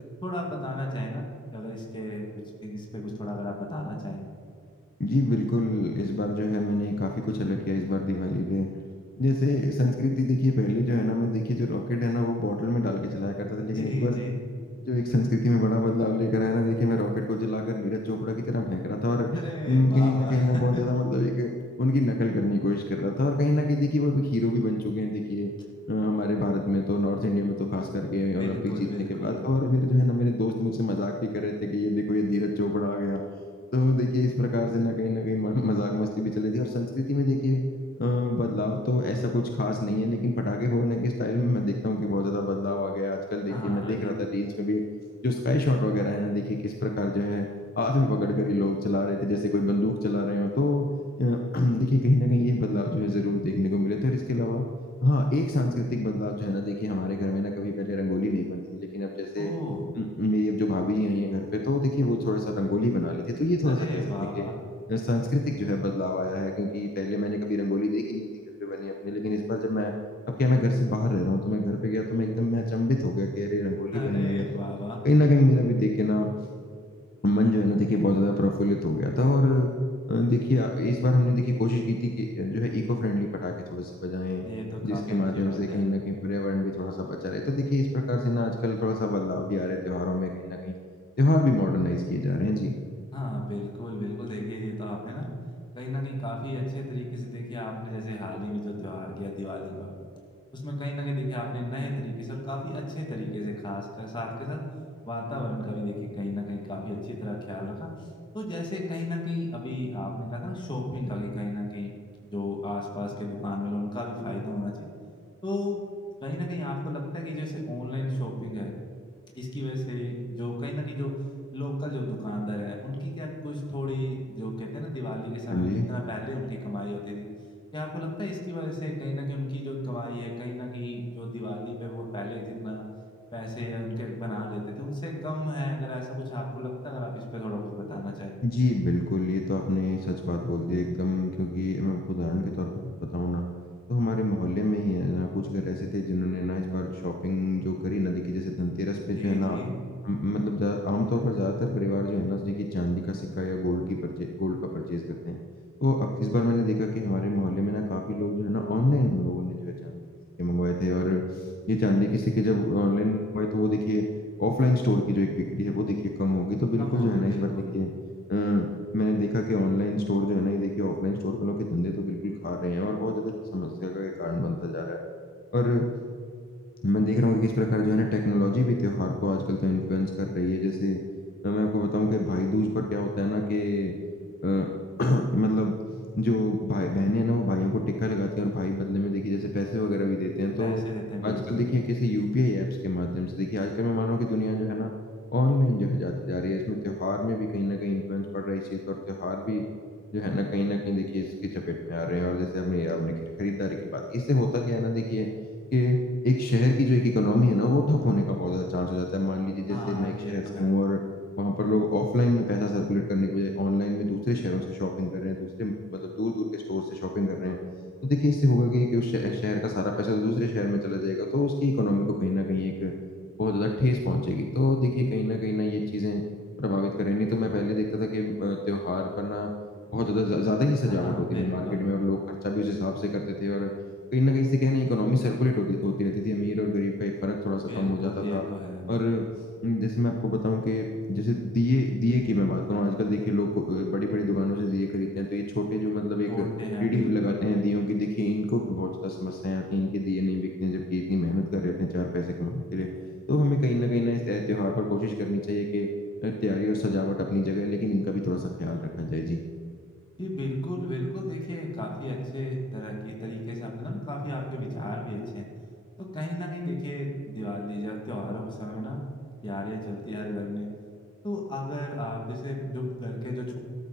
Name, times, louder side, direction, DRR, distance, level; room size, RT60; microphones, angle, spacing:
voice 1, 0.2-2.2 2.6-4.2 13.7-14.4 19.3-20.8 28.4-29.4 43.5-44.1 59.4-59.8 63.7-64.5 73.9-75.0 84.5-85.8 93.1-95.3 95.7-99.9 100.5-104.6 105.0-108.1 108.3-111.9 112.2-114.9 115.4-115.8 116.2-118.7 119.3-121.1 121.5-127.3 127.7-132.8 133.3-138.4 149.1-149.7 166.8-167.7 190.6-191.7 209.7-210.8 230.9-231.9 237.7-238.8 246.3-247.4 260.2-265.5 266.0-269.0 269.4-270.7 271.2-273.6, left 1 dB, 20° left, 0 dB, 2.3 m, -34 dB
voice 2, 5.0-8.7 9.2-14.2 14.9-21.5 21.8-25.5 25.9-33.2 33.7-37.6 38.0-44.8 45.2-47.5 47.8-50.9 51.2-54.7 55.0-59.5 60.0-64.5 64.9-68.3 68.6-69.9 70.4-74.6 75.0-76.3 77.2-79.7 80.1-84.4 84.8-90.8 91.2-92.8 125.5-125.9 138.4-143.5 143.9-149.6 150.0-155.4 155.8-160.1 160.4-164.1 164.4-167.9 168.3-168.7 168.9-175.0 175.5-175.9 176.8-181.0 181.4-183.9 184.4-184.7 185.0-185.7 186.2-190.8 191.2-194.9 195.3-199.6 200.1-205.3 205.7-211.0 211.4-217.6 218.0-222.9 223.4-226.2 226.6-229.5 229.9-233.7 234.1-238.5 238.9-239.3 239.6-246.5 246.8-252.9 253.3-255.9 256.2-259.4, left 1 dB, 45° left, 3 dB, 0.8 m, -26 dB
13.0 x 13.0 x 4.2 m, 2.4 s
head